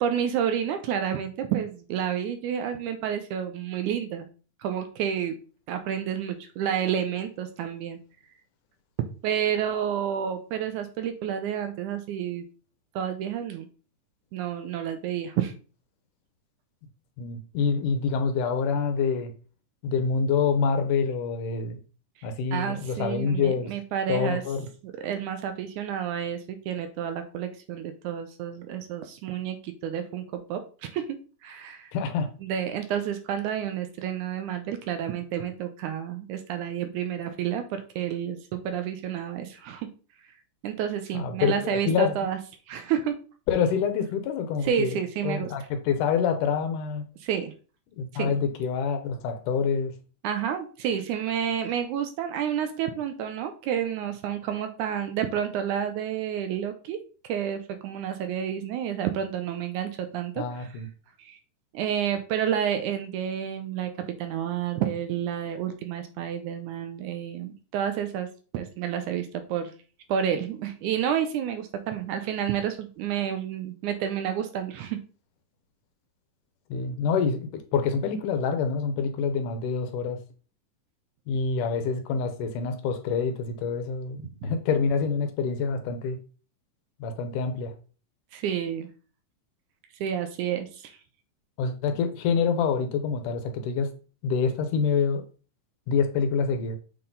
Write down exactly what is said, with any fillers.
Por mi sobrina, claramente, pues la vi y yo dije, "Ay, me pareció muy linda, como que aprendes mucho, la de Elementos también, pero, pero esas películas de antes así, todas viejas, no, no, no las veía. Mm. Y, y digamos de ahora, de, del mundo Marvel o de así, Ah, los sí, mi, mi Avengers, pareja Thor. es el más aficionado a eso y tiene toda la colección de todos esos, esos muñequitos de Funko Pop. De, entonces, cuando hay un estreno de Marvel, claramente me toca estar ahí en primera fila porque él es súper aficionado a eso. Entonces, sí, Ah, me pero, las he pero sí visto las, todas. pero sí las disfrutas o como Sí, sí, que, sí, me o sea, gusta. que te sabes la trama, Sí, sabes sí. de qué va, los actores. Ajá, sí, sí me, me gustan. Hay unas que de pronto no, que no son como tan, de pronto la de Loki, que fue como una serie de Disney, esa de pronto no me enganchó tanto. Ah, sí. Eh, pero la de Endgame, la de Capitana Marvel, la de Última de Spider-Man, eh, todas esas, pues me las he visto por, por él. Y no, y sí me gusta también. Al final me, resu- me, me termina gustando. Sí, no, y porque son películas largas, ¿no? Son películas de más de dos horas y a veces con las escenas post créditos y todo eso termina siendo una experiencia bastante, bastante amplia. Sí, sí, así es. O sea, ¿qué género favorito como tal? O sea, que tú digas, de esta sí me veo diez películas seguidas.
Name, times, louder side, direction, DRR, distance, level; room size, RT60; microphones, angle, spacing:
voice 1, 0.0-4.3 4.6-5.4 5.7-8.0 9.2-12.5 13.0-13.7 14.3-15.5 22.5-24.4 24.8-31.9 32.4-39.9 40.6-42.4 42.7-43.2 44.6-45.5 47.2-47.5 48.1-48.4 50.2-57.0 57.2-60.8 61.2-61.4 61.7-69.7 70.1-75.0 88.3-88.9 90.0-91.0, right 9 dB, 80° right, 8 dB, 2.0 m, -30 dB
voice 2, 17.2-19.3 19.8-21.8 22.2-23.7 24.1-24.6 31.9-32.3 41.1-42.2 43.5-47.0 48.0-49.9 60.4-60.9 76.7-80.2 81.3-86.2 87.0-87.7 91.6-93.9 94.2-95.2 95.9-96.8, left 5 dB, 75° left, 7 dB, 2.2 m, -26 dB
6.7 x 3.7 x 3.8 m, 0.37 s
omnidirectional pair, 3.8 m